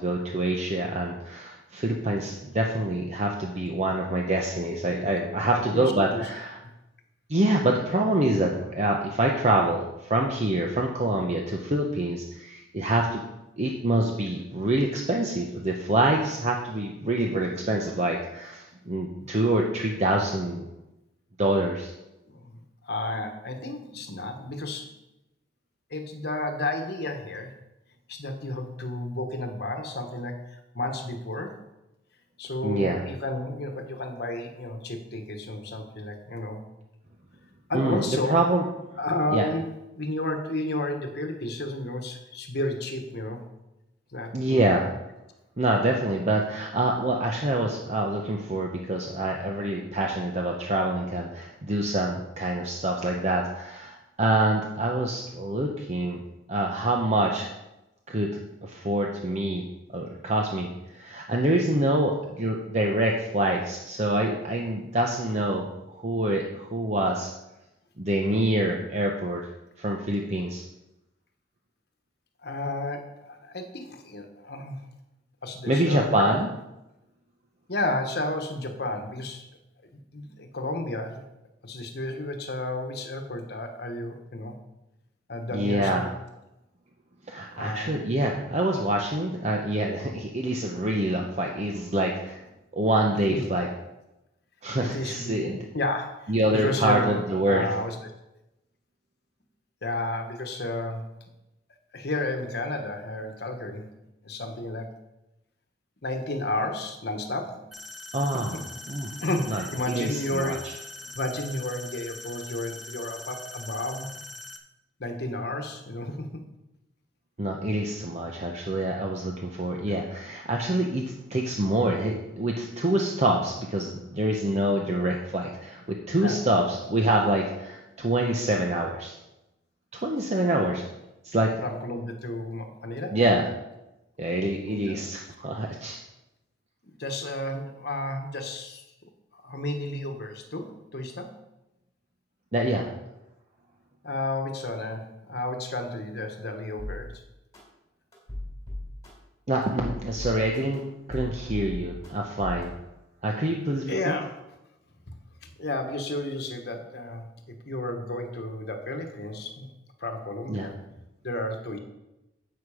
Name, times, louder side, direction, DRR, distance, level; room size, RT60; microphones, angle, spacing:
voice 1, 0.0-6.6 7.3-13.2 13.6-20.7 21.4-21.9 32.6-33.0 37.7-38.6 39.3-39.5 44.3-44.9 45.6-56.2 56.5-57.5 58.1-59.6 59.9-67.3 68.0-69.4 69.8-70.6 75.7-76.5 85.5-86.0 87.3-92.4 92.7-93.7 94.6-95.7 96.3-97.6 108.1-108.6 108.9-109.1 109.5-110.6 117.4-125.8 126.1-129.2 129.9-130.8 131.2-131.6 133.1-133.5 134.2-136.0 142.5-142.9 149.5-150.8 151.1-152.7 153.2-154.1 160.5-160.7, right 1 dB, 40° right, 1 dB, 0.9 m, -26 dB
voice 2, 5.5-6.2 22.3-22.6 22.8-24.9 25.9-27.5 28.1-31.6 32.4-36.6 37.7-38.4 39.0-43.4 44.1-44.7 72.4-74.8 75.4-76.4 77.7-79.4 79.9-81.3 81.6-84.5 85.3-86.1 87.5-87.9 93.3-93.7 94.8-97.2 97.5-98.0 99.8-101.0 101.9-103.9 104.2-104.9 106.0-107.7 108.5-108.6 109.2-110.6 111.1-114.1 115.0-116.4 119.9-120.0 126.2-126.4 131.6-133.2 134.6-135.0 136.8-138.8 139.3-141.3 144.0-147.2 153.9-154.4 155.4-159.7 160.0-160.8 161.2-161.8, left 2 dB, 60° left, 5 dB, 1.2 m, -32 dB
sound 1, 107.7-114.6, left 1 dB, ahead, 0.9 m, -42 dB
sound 2, 146.8-147.0 147.5-147.6 148.1-149.1 149.6-150.8 151.1-152.1 152.4-152.6, left 1 dB, 20° left, 3.5 m, -35 dB
10.0 x 7.9 x 4.9 m, 0.93 s
head